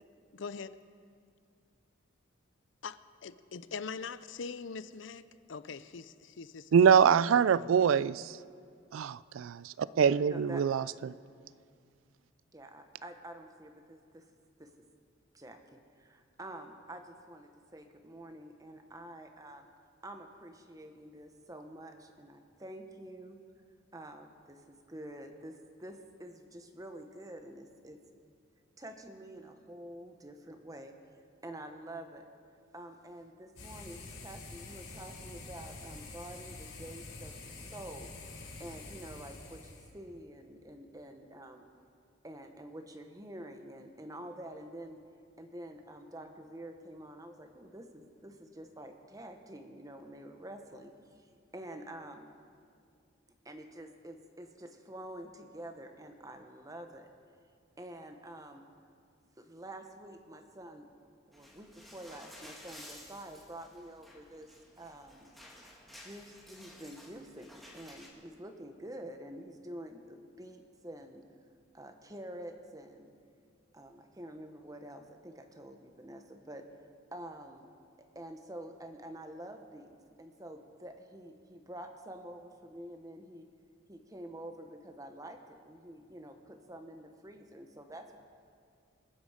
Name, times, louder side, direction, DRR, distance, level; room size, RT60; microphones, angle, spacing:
voice 1, 0.3-0.8 2.8-7.0 7.3-7.4, left 5 dB, 65° left, 15 dB, 0.5 m, -42 dB
voice 2, 6.7-8.4 8.9-11.1, right 7 dB, 75° right, 19 dB, 0.3 m, -25 dB
voice 3, 10.3-10.6 12.5-14.2 14.6-14.7 15.3-19.7 20.0-23.4 23.9-28.0 28.8-30.9 31.4-32.2 32.7-38.1 38.6-41.6 42.2-45.0 45.4-52.3 53.4-57.1 57.8-58.6 59.4-60.9 61.3-65.3 65.9-71.2 71.7-73.1 73.7-76.6 77.1-77.7 78.0-79.9 80.2-83.5 83.9-88.2, right 1 dB, 15° right, 6 dB, 1.1 m, -48 dB
sound 1, 33.6-39.9, left 3 dB, 85° left, 3.7 m, -47 dB
sound 2, 61.3-68.1, left 1 dB, ahead, 2.1 m, -54 dB
27.0 x 10.5 x 5.0 m, 2.2 s
head